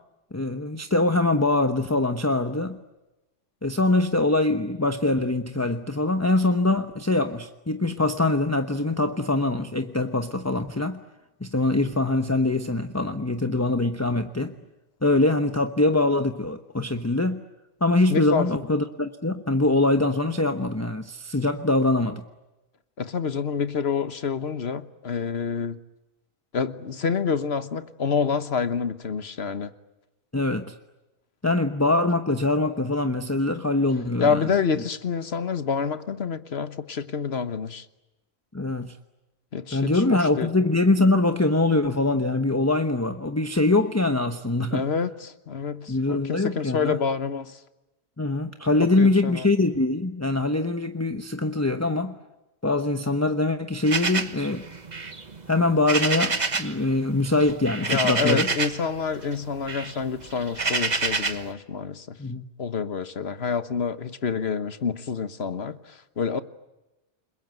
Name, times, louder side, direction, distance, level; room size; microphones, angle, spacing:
voice 1, 0.3-2.8 3.6-11.0 11.4-14.5 15.0-17.4 17.8-22.2 30.3-30.7 31.4-34.5 38.5-39.0 39.7-44.9 45.9-47.0 48.2-52.1 52.6-54.6 55.5-58.5 62.2-62.4, left 2 dB, 15° left, 1.0 m, -23 dB
voice 2, 18.1-18.5 23.0-25.8 26.5-29.7 34.2-37.8 39.5-40.5 44.7-47.6 49.0-49.5 57.9-62.2 62.6-66.4, left 6 dB, 70° left, 1.4 m, -27 dB
sound 1, 53.9-56.8 57.1-58.9 59.2-61.5, right 4 dB, 40° right, 1.4 m, -28 dB
29.5 x 21.5 x 9.1 m
omnidirectional pair, 1.1 m